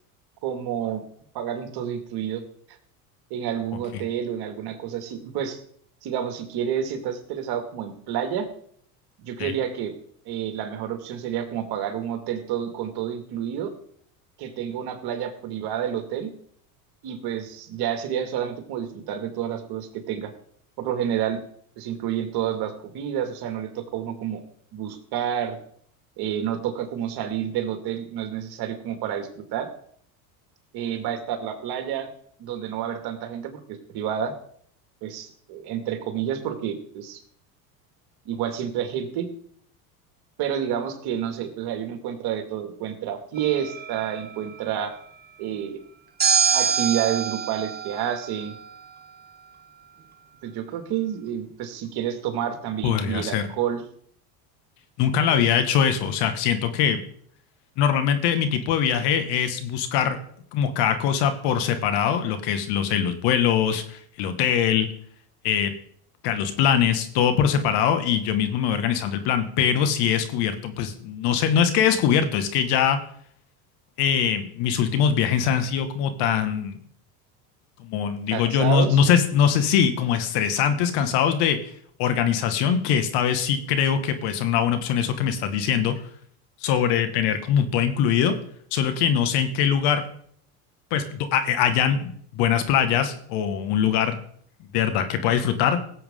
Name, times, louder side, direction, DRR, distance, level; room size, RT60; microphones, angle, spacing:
voice 1, 0.4-1.0 1.3-2.4 3.3-5.6 6.0-8.5 9.2-9.9 10.3-13.7 14.4-16.3 17.0-20.3 20.8-21.4 21.8-24.4 24.7-25.6 26.2-29.7 30.7-32.1 32.4-34.3 35.0-37.2 38.3-39.3 40.4-44.9 45.4-45.8 46.5-48.6 50.4-53.8 55.3-55.4 78.3-79.0, right 9 dB, 55° right, 6 dB, 2.3 m, -29 dB
sound 1, 43.4-44.3 46.2-48.8, right 7 dB, 20° right, 1.2 m, -25 dB
voice 2, 52.8-53.4 55.0-57.0 57.8-60.2 60.5-64.9 65.4-65.7 66.2-73.0 74.0-76.8 77.8-81.6 82.0-86.0 86.6-88.4 88.7-90.0 90.9-94.2 94.7-95.8, left 8 dB, 60° left, 9 dB, 1.8 m, -22 dB
17.0 x 7.7 x 3.8 m, 0.62 s
supercardioid pair, 95°, 44 cm